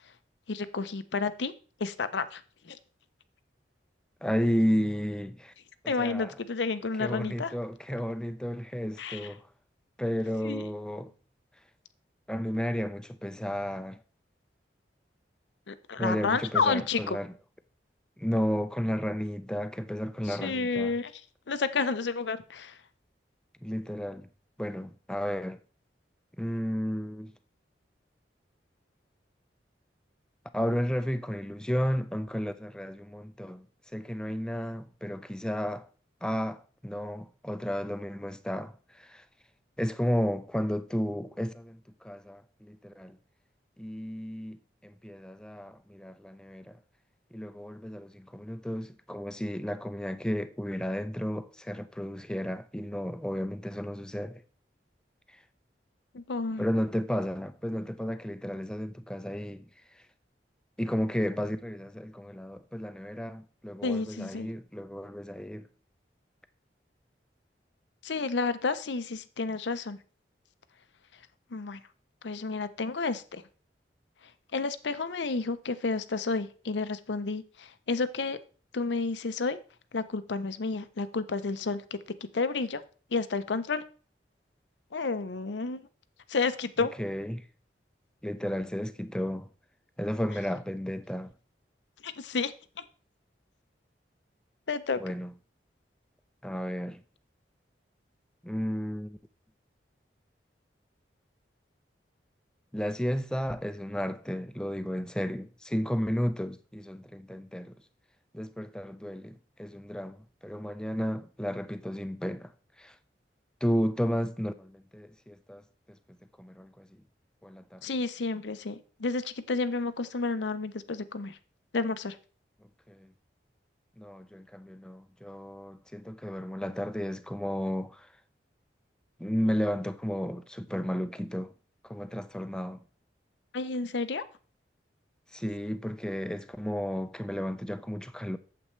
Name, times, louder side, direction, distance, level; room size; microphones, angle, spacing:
voice 1, 0.5-1.5 1.8-2.4 2.7-2.8 5.9-7.5 9.0-9.2 10.4-10.6 15.7-17.2 20.3-21.1 21.5-22.7 56.1-56.7 63.8-64.5 68.0-70.0 71.5-71.8 72.2-73.4 74.5-78.4 78.7-79.6 79.9-82.0 82.3-82.8 83.1-83.8 84.9-85.8 86.3-86.9 92.0-92.5 94.7-95.0 117.8-121.4 121.7-122.1 133.5-134.2, left 4 dB, 80° left, 0.6 m, -30 dB
voice 2, 4.2-5.5 5.8-6.4 7.0-9.5 10.0-11.1 12.3-14.0 16.0-17.3 18.2-21.0 23.6-24.3 24.6-25.6 26.4-27.3 30.5-33.7 33.9-35.9 36.2-39.2 39.8-43.2 43.8-46.8 47.3-54.4 55.3-55.4 56.6-59.7 60.8-65.7 86.8-87.5 88.2-89.5 90.0-91.3 95.0-95.3 96.4-97.0 98.4-99.2 102.7-107.8 108.3-112.5 112.8-112.9 113.6-115.6 116.4-116.9 117.4-117.9 122.9-123.1 124.0-128.1 129.2-131.5 131.8-132.8 135.3-138.4, equal, 5° left, 0.4 m, -33 dB
8.6 x 7.7 x 3.2 m
head